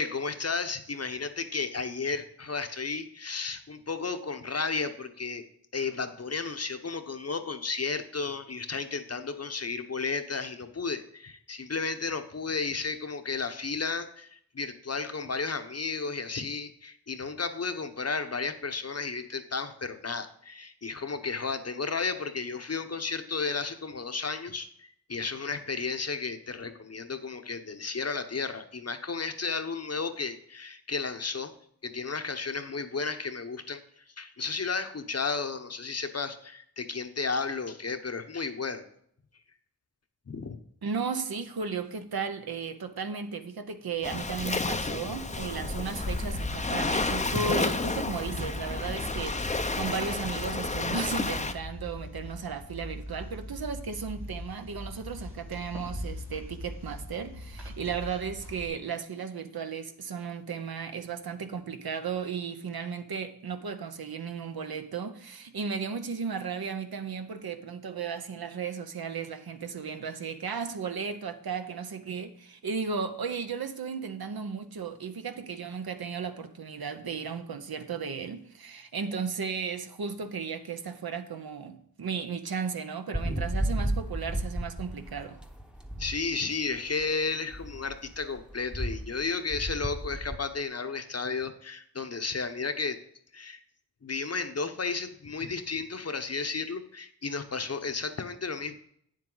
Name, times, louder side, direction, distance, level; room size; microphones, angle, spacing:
voice 1, 0.0-5.4 5.7-31.5 31.8-33.8 34.2-38.8 40.3-40.6 86.0-93.0 93.3-93.6 94.0-98.8, left 4 dB, 40° left, 0.9 m, -33 dB
voice 2, 40.8-85.4, right 5 dB, 60° right, 0.9 m, -35 dB
Waves surf, 44.0-51.5, left 3 dB, 20° left, 0.6 m, -31 dB
Steps on Carpet Quick, 45.7-58.7, left 1 dB, 90° right, 2.0 m, -41 dB
sound 1, 83.1-90.4, right 1 dB, ahead, 0.9 m, -33 dB
9.1 x 7.7 x 3.9 m
wide cardioid pair, 75°, 41 cm